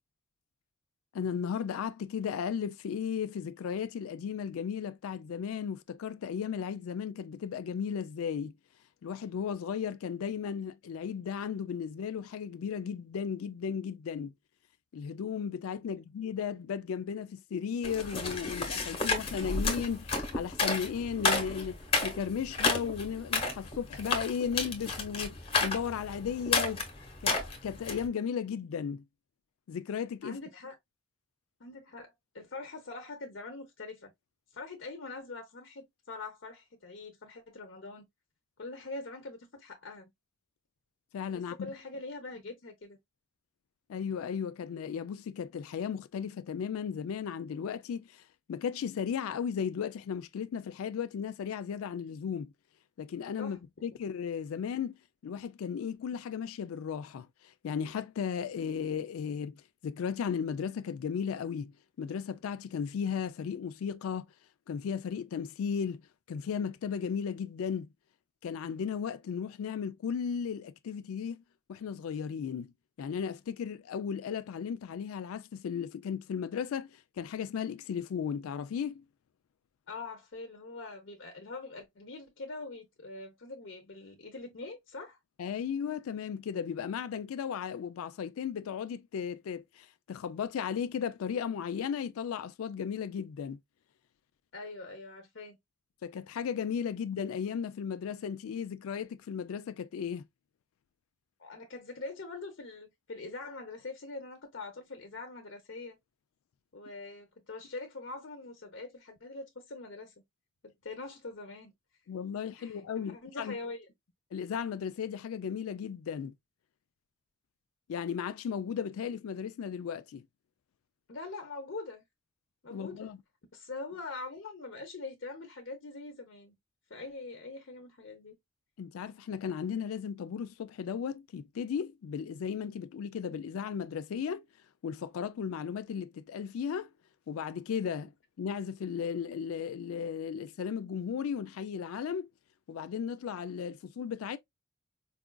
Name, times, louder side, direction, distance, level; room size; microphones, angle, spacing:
voice 1, 1.1-8.5 9.0-14.3 14.9-26.8 27.2-29.0 29.7-30.4 41.1-41.7 43.9-52.5 53.0-55.0 55.2-59.5 59.8-61.7 62.0-64.3 64.7-66.0 66.3-67.9 68.4-71.4 71.7-72.7 73.0-79.0 85.4-93.6 96.0-100.2 112.1-113.6 114.3-116.3 117.9-120.2 122.7-123.2 128.8-134.4 134.8-136.9 137.3-138.1 138.4-142.3 142.7-144.4, left 7 dB, 80° left, 0.3 m, -35 dB
sound 1, 17.8-28.1, left 3 dB, 25° left, 0.9 m, -31 dB
voice 2, 30.2-30.7 31.6-34.1 34.5-38.0 38.6-40.1 41.3-43.0 53.4-53.6 79.9-85.2 94.5-95.6 101.4-106.0 106.7-110.1 110.6-111.7 112.3-113.9 121.1-122.0 122.6-123.1 123.5-126.6 126.9-128.3, left 3 dB, 55° left, 0.7 m, -43 dB
4.7 x 2.4 x 2.2 m
head